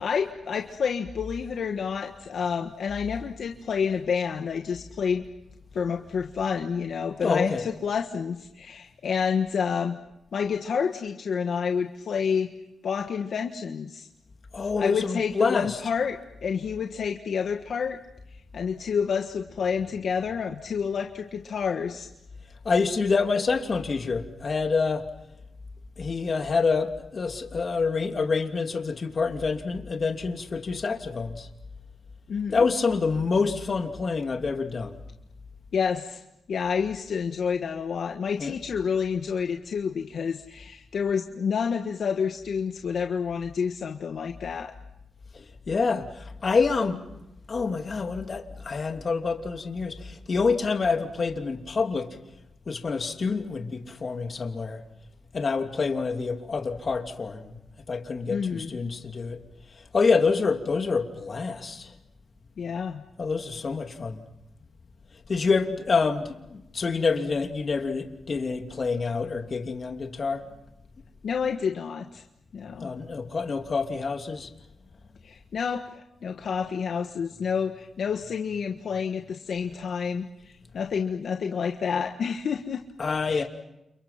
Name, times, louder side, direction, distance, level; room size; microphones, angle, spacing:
voice 1, 0.0-5.2 5.7-10.0 10.3-12.5 12.8-14.1 14.8-18.0 18.5-22.1 32.3-32.6 35.7-36.2 36.5-44.7 58.3-58.8 62.6-63.0 71.2-72.2 72.5-72.9 75.2-82.8 83.3-83.4, left 6 dB, 70° left, 1.4 m, -29 dB
voice 2, 7.2-7.7 14.5-15.8 22.6-25.1 26.0-31.5 32.5-35.0 38.4-38.6 45.3-47.0 47.5-52.2 52.7-54.8 55.3-57.6 57.9-59.4 59.7-62.0 63.2-64.3 65.3-70.5 72.8-74.5 83.0-83.4, left 4 dB, 50° left, 2.9 m, -27 dB
30.0 x 29.0 x 5.9 m
cardioid pair, 70°, 0 cm